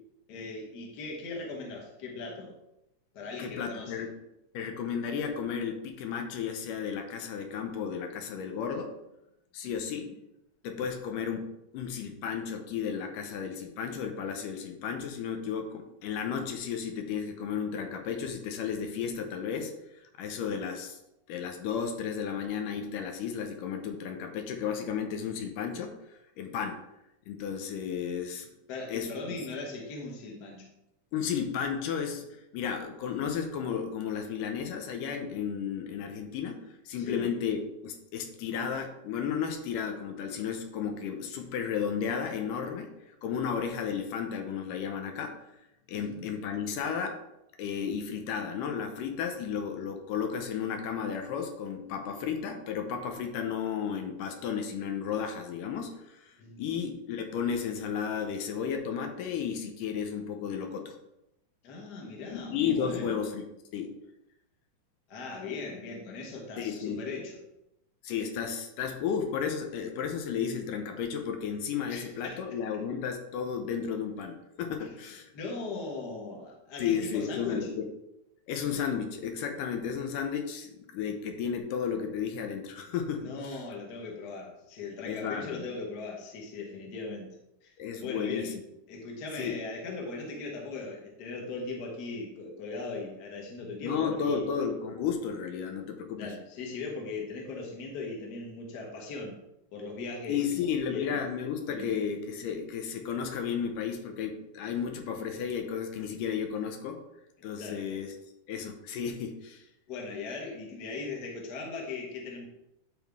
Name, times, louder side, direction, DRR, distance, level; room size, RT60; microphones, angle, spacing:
voice 1, 0.3-2.5 3.1-3.9 9.6-10.1 28.7-30.6 37.0-37.3 45.9-46.3 56.4-56.6 61.6-63.2 65.1-67.4 71.9-72.4 75.3-77.7 83.2-87.3 87.6-87.7 88.0-88.5 88.9-94.4 96.1-99.4 99.7-101.1 101.7-101.9 107.6-107.8 109.9-112.5, left 3 dB, 50° left, -1 dB, 1.3 m, -39 dB
voice 2, 3.4-4.1 4.5-8.9 9.5-10.1 10.6-19.7 20.2-21.0 21.3-26.8 27.3-28.5 28.9-29.1 31.1-32.3 32.5-42.9 43.2-45.3 45.9-47.2 47.6-61.0 62.3-63.5 63.7-63.9 66.6-67.0 68.0-75.3 76.8-77.7 78.5-83.6 85.1-85.6 87.8-88.6 89.4-89.6 93.8-96.3 100.3-107.0 107.4-108.1 108.5-109.6, left 7 dB, 80° left, 5 dB, 2.4 m, -33 dB
10.5 x 3.8 x 3.5 m, 0.87 s
omnidirectional pair, 3.8 m